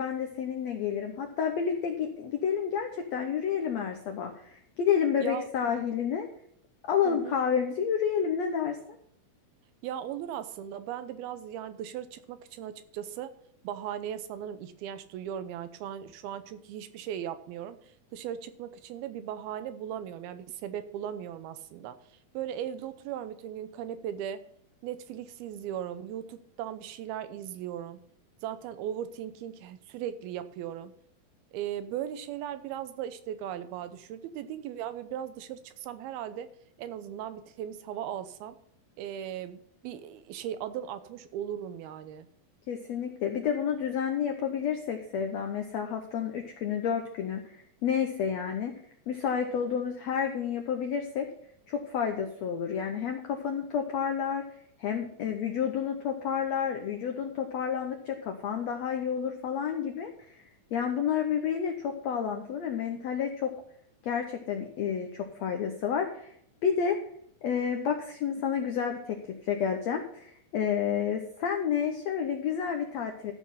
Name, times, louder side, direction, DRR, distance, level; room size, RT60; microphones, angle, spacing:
voice 1, 0.0-6.3 6.9-8.8 42.7-48.7 49.1-51.3 51.7-54.4 54.8-60.4 60.7-63.5 64.0-66.3 66.6-67.0 67.4-73.3, left 7 dB, 80° left, 3 dB, 1.5 m, -30 dB
voice 2, 7.0-7.4 9.8-13.3 13.6-24.4 24.8-28.0 28.4-30.9 31.5-36.5 36.8-38.6 39.0-42.3, right 10 dB, 85° right, 11 dB, 2.7 m, -38 dB
13.0 x 6.3 x 5.5 m, 0.69 s
omnidirectional pair, 4.3 m